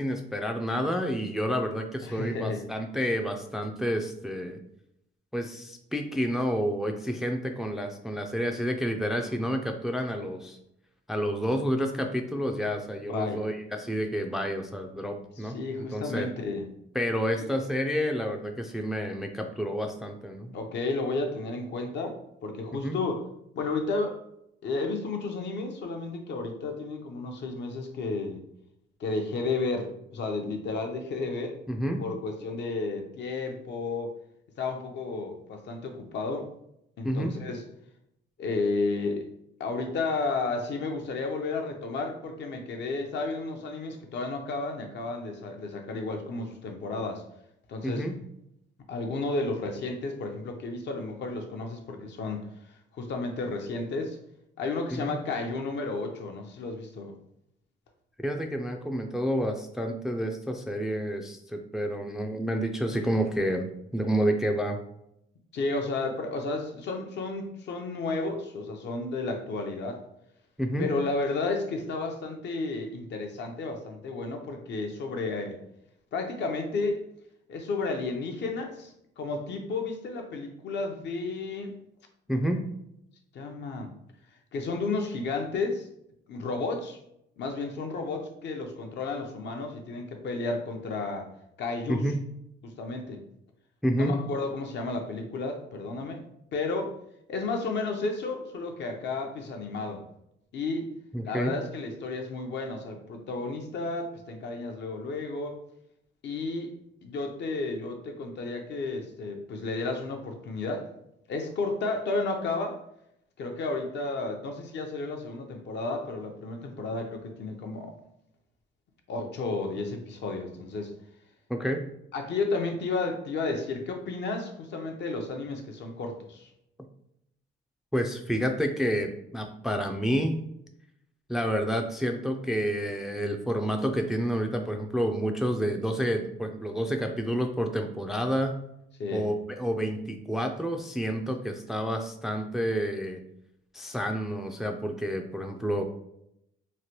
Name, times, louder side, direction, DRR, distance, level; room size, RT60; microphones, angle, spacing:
voice 1, 0.0-4.6 5.3-10.6 11.1-15.6 15.9-16.3 17.0-20.5 22.8-23.0 31.7-32.0 37.0-37.3 47.8-48.1 54.9-55.2 58.2-64.8 70.6-70.9 82.3-82.6 91.9-92.2 93.8-94.2 101.1-101.6 121.5-121.8 127.9-130.4 131.3-138.6 139.1-143.2 143.7-145.8, equal, ahead, 4 dB, 0.3 m, -29 dB
voice 2, 2.0-2.7 13.1-13.4 15.4-16.7 17.3-17.5 20.5-23.2 23.5-24.2 24.6-28.4 29.0-31.6 32.0-34.1 34.6-36.5 37.0-37.6 38.4-39.3 39.6-47.2 47.7-48.1 48.9-52.5 52.9-54.2 54.6-57.2 65.5-70.0 70.8-75.6 76.1-77.0 77.5-81.7 83.3-83.9 84.5-85.9 86.3-87.0 87.4-91.3 91.6-92.0 92.6-93.2 94.0-96.2 96.5-96.9 97.3-100.0 100.5-100.9 101.2-105.6 106.2-106.7 107.0-110.9 111.3-112.8 113.4-117.9 119.1-120.9 122.1-126.5 139.0-139.3, left 3 dB, 60° left, 4 dB, 0.6 m, -32 dB
3.1 x 2.1 x 2.9 m, 0.78 s
cardioid pair, 90°, 20 cm